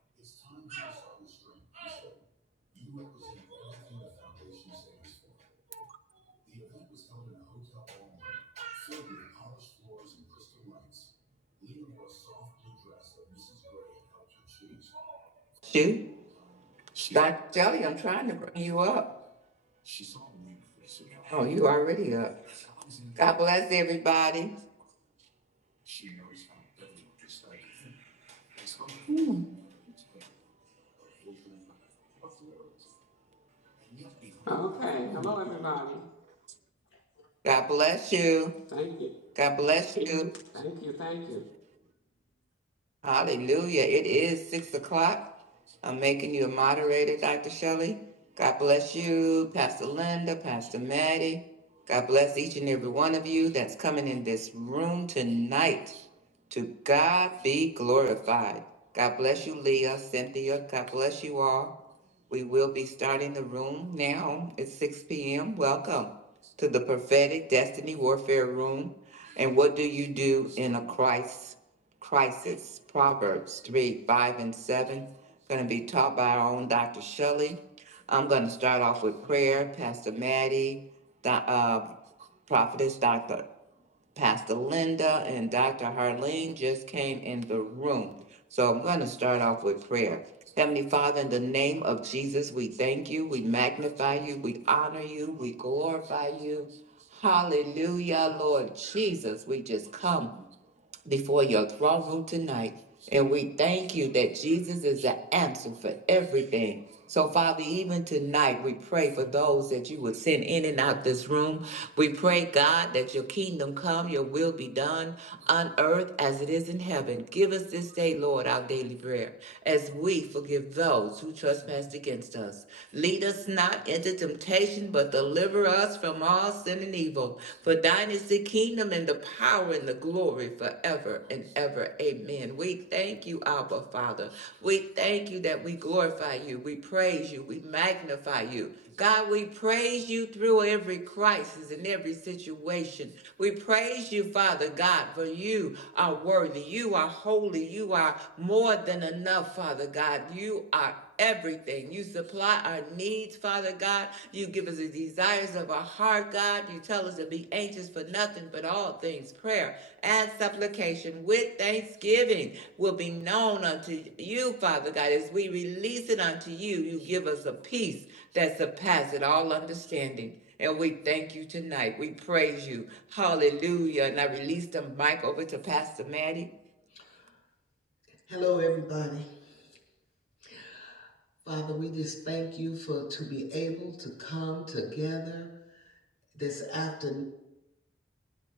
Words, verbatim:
Shoot, Doctor Jelly, I'm trying to bring you up. Oh, you already up. God bless everybody. Hmm. Okay, hello everybody. God bless you. Thank you. God bless you. Thank you, thank you. Hallelujah. It is six o'clock. I'm making you a moderator, Doctor Shelley. God bless you, Pastor Linda, Pastor Maddie. God bless each and every one of you that's coming in this room tonight. To God be glorified. God bless you, Leah, Cynthia. God bless you all. We will be starting the room now at six p.m. Welcome to the Prophetic Destiny Warfare Room. And what do you do in a Christ crisis? Proverbs three, five, and seven. Going to be taught by our own Doctor Shelley. I'm going to start off with prayer. Pastor Maddie, uh, Prophetess Doctor Pastor Linda, and Doctor Harleen just came in the room. So I'm going to start off with prayer. Heavenly Father, in the name of Jesus, we thank you, we magnify you, we honor you, we glorify you. Hallelujah, Lord Jesus. We just come before your throne room tonight. And we thank you that Jesus is the answer for everything. So, Father, even tonight, we pray for those that you would send in and out this room. We pray, God, that your kingdom come, your will be done on earth as it is in heaven. Give us this day, Lord, our daily bread, as we forgive those who trespass against us. Lead us not into temptation, but deliver us from all sin and evil. For thine is the kingdom and the power and the glory forever and ever. Amen. We thank you, Abba, Father. We thank you that we glorify you. We praise you. We magnify you. God, we praise you through every crisis and every situation. We praise you, Father God, for you are worthy. You are holy. You are more than enough, Father God. You are everything. You supply our needs, Father God. You give us the desires of our heart, God. You tell us to be anxious for nothing but all things. Prayer and supplication with thanksgiving will be known unto you, Father God. As we release it unto you, you give us a peace that surpasses all understanding. And we thank you tonight. We praise you. Hallelujah. And I release the mic over to Pastor Maddie. Hello, everybody. Father, we just thank you for to be able to come together this afternoon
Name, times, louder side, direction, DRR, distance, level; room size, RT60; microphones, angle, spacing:
voice 1, 0.5-1.2 1.7-2.0 2.8-5.1 5.7-5.9 6.5-7.0 7.3-7.4 7.8-9.6 9.9-10.1 10.7-11.0 11.6-12.5 12.9-13.0 13.4-13.8 14.6-15.2 15.6-16.0 16.9-19.1 19.9-20.5 20.9-24.6 25.9-26.4 26.8-26.9 27.3-27.9 28.5-29.6 30.1-30.3 31.3-31.6 32.2-32.6 33.9-34.3 35.2-35.3 35.7-35.8 37.4-38.5 39.4-40.3 43.0-45.2 45.8-48.0 48.4-51.4 51.9-56.0 56.5-58.6 58.9-61.7 62.3-66.1 66.6-71.5 72.0-75.1 75.5-77.6 77.9-80.8 81.2-82.0 82.5-83.4 84.2-88.2 88.5-90.2 90.6-96.7 97.1-100.5 101.0-102.8 103.0-106.8 107.1-138.7 139.0-143.1 143.4-170.3 170.6-176.5, right 3 dB, 40° right, 7 dB, 0.8 m, -28 dB
voice 2, 34.5-36.0 37.2-37.3 38.7-39.1 40.5-41.5, left 1 dB, 85° left, 1 dB, 1.3 m, -34 dB
voice 3, 178.3-179.6 180.4-181.1 181.5-185.5 186.4-187.2, equal, 50° left, -2 dB, 5.5 m, -33 dB
22.0 x 10.0 x 3.1 m, 0.92 s
head